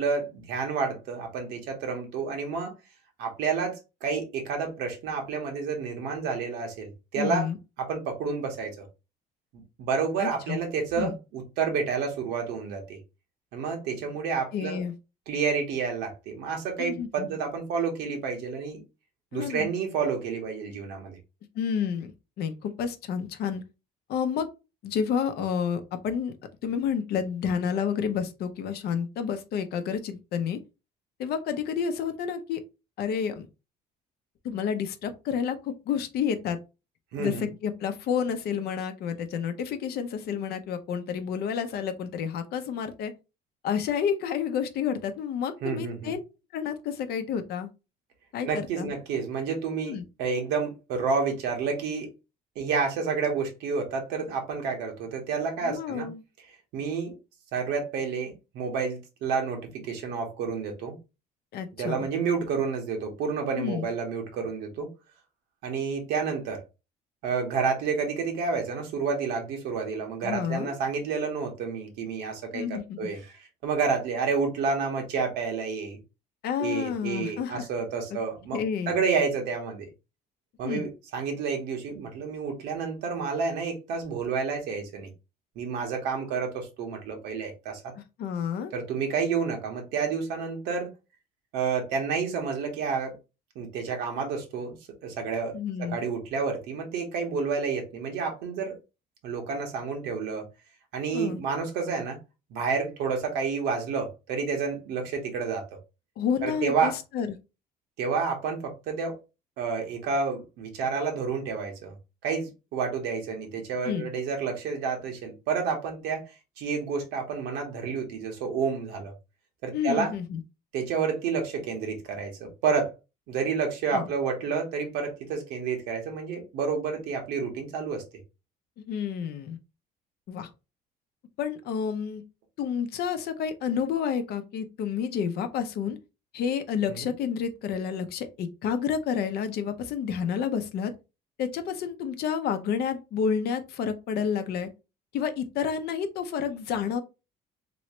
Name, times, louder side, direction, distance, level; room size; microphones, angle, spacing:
voice 1, 0.0-2.7 3.2-3.7 4.0-7.4 7.8-8.8 9.5-13.0 13.5-14.8 15.3-18.8 19.3-21.2 37.1-37.5 45.6-46.1 48.4-52.1 52.5-56.1 56.7-57.1 57.5-61.0 61.8-64.9 65.6-66.6 67.2-72.6 73.0-73.4 73.6-76.0 76.6-78.6 78.9-79.8 80.6-85.1 85.5-87.8 88.7-90.9 91.5-93.1 93.5-94.8 95.0-95.5 95.8-98.7 99.2-100.4 100.9-102.2 102.5-105.6 106.4-106.9 108.0-109.1 109.6-111.9 112.2-116.2 116.6-119.1 119.6-120.1 120.7-122.9 123.3-128.0 136.9-137.1, right 5 dB, 90° right, 1.2 m, -29 dB
voice 2, 7.2-7.6 10.2-10.6 11.0-11.1 14.5-14.9 16.8-17.4 19.3-19.7 21.5-22.1 22.4-23.6 24.1-24.5 24.8-26.3 26.6-30.6 31.2-32.6 33.0-33.5 34.4-36.6 37.2-43.1 43.6-46.2 46.5-47.7 48.3-48.9 49.8-50.1 55.6-56.2 61.5-62.1 63.5-63.9 70.2-70.7 72.5-73.1 76.4-77.6 78.5-79.0 80.6-80.8 88.0-88.7 95.5-96.0 101.1-101.4 106.2-107.3 113.8-114.1 119.7-120.4 123.9-124.1 128.8-129.6 130.3-130.5 131.4-132.2 132.6-136.0 136.3-140.9 141.4-144.7 145.1-147.0, left 7 dB, 70° left, 0.7 m, -30 dB
3.1 x 3.0 x 3.0 m
cardioid pair, 110°, 17 cm